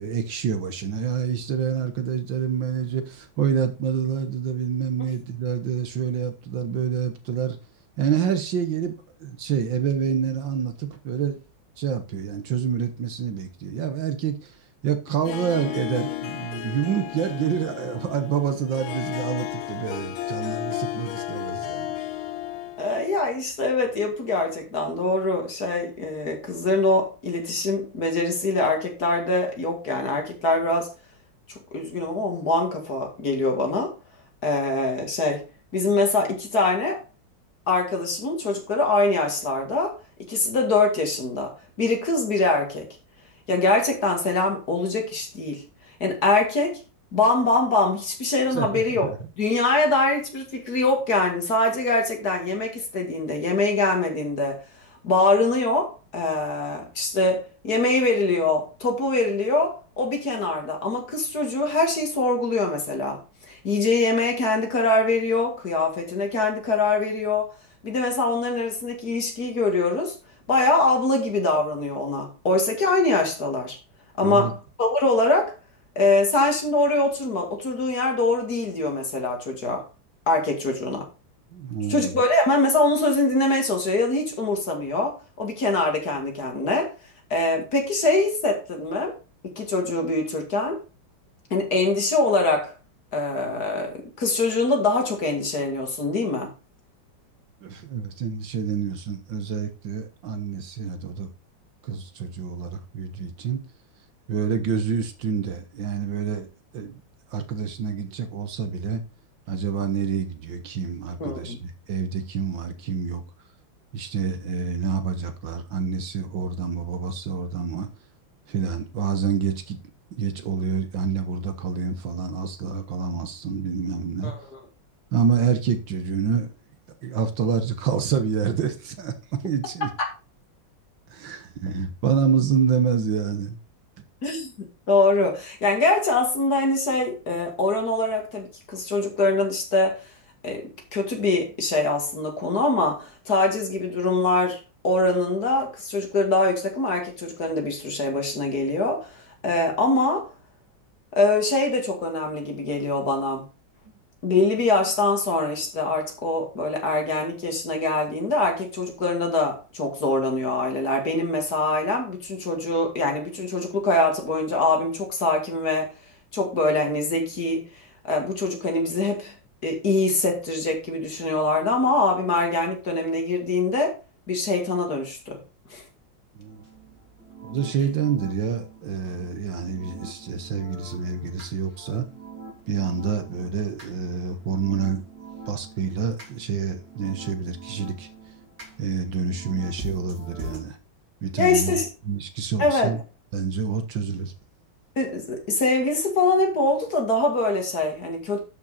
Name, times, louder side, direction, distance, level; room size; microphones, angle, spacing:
voice 1, 0.0-7.6 8.0-9.0 9.2-11.4 11.8-14.6 14.8-22.0 48.5-49.2 74.2-74.5 81.5-82.1 97.6-101.3 101.8-103.6 104.3-106.5 106.7-107.0 107.3-109.0 109.5-113.2 113.9-117.9 118.5-119.8 120.1-124.3 125.1-126.5 127.0-129.1 129.4-129.9 131.1-133.6 176.4-176.6 177.4-182.1 182.7-185.0 185.5-188.1 188.8-190.8 191.2-191.8 192.0-193.0 193.3-194.3, right 7 dB, 70° right, 1.8 m, -27 dB
Harp, 15.1-23.0, left 14 dB, 80° left, 1.5 m, -33 dB
voice 2, 22.8-30.9 31.7-33.9 34.4-35.4 35.7-37.0 37.7-40.0 40.3-42.9 43.5-45.6 46.0-46.8 47.1-49.1 49.4-54.6 55.0-63.2 63.5-67.5 67.8-70.1 70.5-73.8 74.2-75.5 76.0-79.8 80.3-81.0 81.9-86.9 87.3-89.1 89.6-90.8 91.5-92.7 93.1-96.5 111.2-111.6 124.2-124.6 134.2-134.5 134.9-140.0 140.4-140.6 140.9-144.6 144.8-150.3 151.2-153.5 154.2-165.9 166.3-167.6 168.1-169.3 169.6-174.0 174.3-175.4 175.7-175.8 191.4-191.9 192.6-192.9 195.0-198.4, left 2 dB, 50° left, 2.8 m, -23 dB
sound 1, 176.5-190.6, right 2 dB, 55° right, 3.3 m, -43 dB
12.0 x 5.9 x 4.1 m
omnidirectional pair, 2.2 m